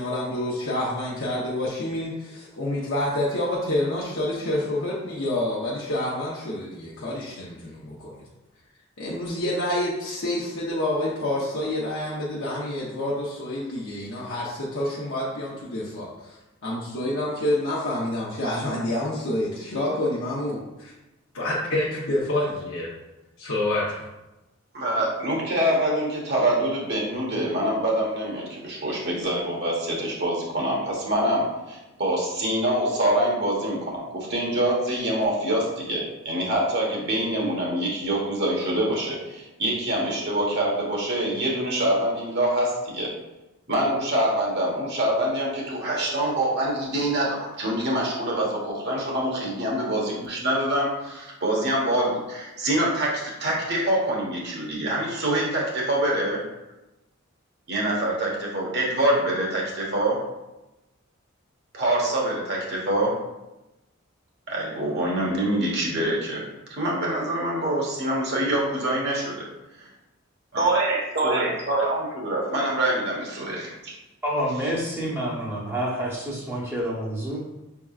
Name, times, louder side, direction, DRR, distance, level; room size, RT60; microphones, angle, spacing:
voice 1, 0.0-8.3 9.0-16.4 16.6-20.9 21.3-22.9 23.4-24.1, left 1 dB, 65° left, -6 dB, 0.8 m, -28 dB
voice 2, 24.7-43.1 43.7-56.4 57.7-60.2 61.7-63.2 64.5-66.4 66.7-69.2 70.5-73.9, right 1 dB, 55° right, -2 dB, 1.2 m, -25 dB
voice 3, 74.2-77.4, equal, 10° right, -6 dB, 0.9 m, -28 dB
5.9 x 3.5 x 2.4 m, 1.0 s
head